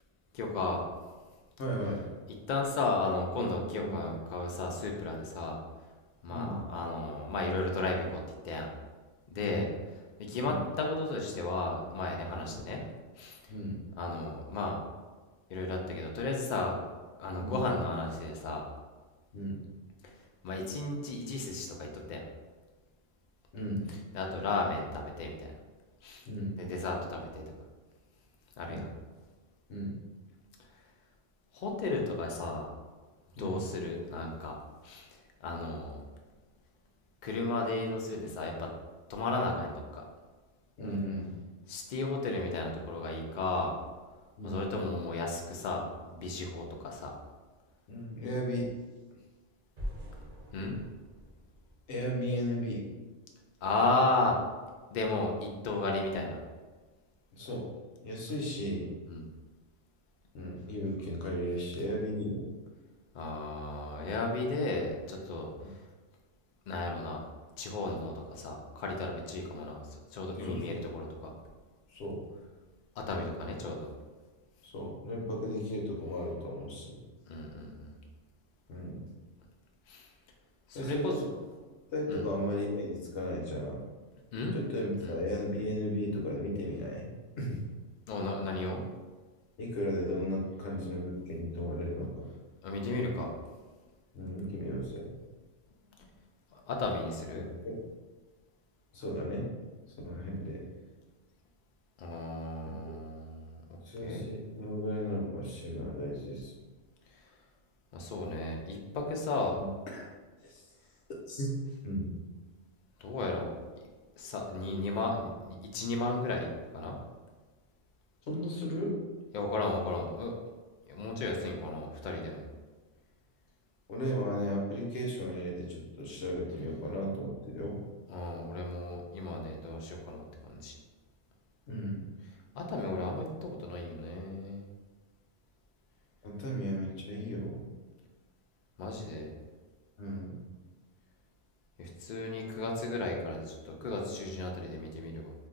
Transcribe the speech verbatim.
清香、はいはい。一旦さ、あの今度清香が買うさスープラでさ、うん。まああのまあいろいろドライブ行こうって言ったやん。うん。で決まったこととしては前で話してね、うん。あのまあいろいろあったけど、とりあえずさ、あのご飯の話でさ、うん。まあ一日一寿司とか言っとってん。でうん。あとラーメン食べてみたいうん。な。でデザート食べてとかあるやん。うん。ホテルとかさ、どうする？なんかあの車で移動するでさ、やっぱ泊まらなあかんやん、どっかうん。シティホテルみたいなところがいいか、うん。それとももう安くさビジホとかさ。うん。Airbnb。うん。 Airbnb。あーでも一棟借りみたいな。そう。安いし、うん。うん。いい物件借りれるし、Airbnb。あーエアビでちょっとなんやろな、地方の方とかさ借りたらめっちゃいいかもな。ちょうど海見えるところとか、そう。熱海とかね、ちょうど。そう。連泊できるとこもあると思うし。うんうんうん。うん。それこそ、タイとかあんまりイメージつかないじゃん。ちょっと見たら Airbnb とかで見てみない？おな何をいくらでどんな感じの物件に泊まれるのか。あ見てみるか。うん、見てみようぜ。熱海にする？そうだね。その辺で。あー、しかし、どのぐらいなのか知るのは大事です。あそうね、一泊さ、うん。どうやろう、さ、に、にまん、いち、にまんぐらいかな。そんなする？いや、わからんわからん。ういやもうちょい安いんかな、ふたりでも。俺はね、アプリケーション入れてちょっと調べてみようかなと思ってるよ。ああ、俺も今ね、どうしようかなって感じ。うん。熱海俺あんま行ったことないよね。熱海はめっちゃいいよ。マジで。うん。普通にくがつぐらいからちょっとくがつ中旬あたりで見てみるわ。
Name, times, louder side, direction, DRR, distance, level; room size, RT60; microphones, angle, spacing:
voice 1, 0.3-0.8 2.5-5.6 6.2-8.2 8.4-8.7 9.3-9.7 10.2-12.8 13.2-13.4 14.0-14.8 15.5-16.8 17.2-18.6 20.4-22.2 24.1-25.5 26.0-26.3 26.6-27.4 28.6-28.9 31.5-32.7 33.4-34.6 34.8-36.0 37.2-38.7 39.1-40.0 41.7-43.7 44.4-47.1 50.5-50.8 53.6-54.4 54.9-56.4 59.1-59.3 63.1-65.5 66.7-67.2 67.6-71.3 73.0-73.9 77.3-77.9 79.9-80.1 80.7-81.2 82.1-82.2 84.3-84.5 85.0-85.2 88.1-88.8 92.6-93.3 96.5-97.4 102.0-103.6 104.0-104.3 107.1-107.2 107.9-109.6 113.0-113.5 114.2-117.0 119.3-120.3 120.9-122.5 128.1-130.8 132.6-134.6 138.8-139.3 141.8-145.3, left 2 dB, 60° left, 1 dB, 0.5 m, -34 dB
voice 2, 1.6-2.0 3.8-3.9 6.3-6.6 9.4-9.6 10.4-10.6 12.4-12.5 13.5-13.8 17.4-17.6 19.3-19.6 23.5-23.8 26.3-26.6 28.7-28.9 29.7-29.9 33.4-33.6 40.8-41.3 44.4-44.6 47.9-48.7 51.9-52.8 57.3-57.7 58.0-58.9 60.3-62.4 70.4-70.8 71.9-72.2 74.6-77.0 78.7-79.0 80.7-81.3 81.9-83.8 84.5-87.1 87.4-87.6 89.6-92.2 94.1-95.2 97.3-97.8 98.9-99.5 100.0-100.6 102.7-102.8 103.8-106.5 109.6-109.7 109.9-110.1 110.4-110.6 111.3-112.1 118.3-119.0 123.9-127.8 131.7-132.0 136.2-137.6 140.0-140.4, equal, 75° left, -2 dB, 1.0 m, -35 dB
sound 1, 49.8-52.8, equal, 40° right, 0.7 m, -44 dB
2.6 x 2.2 x 3.7 m, 1.3 s
omnidirectional pair, 1.2 m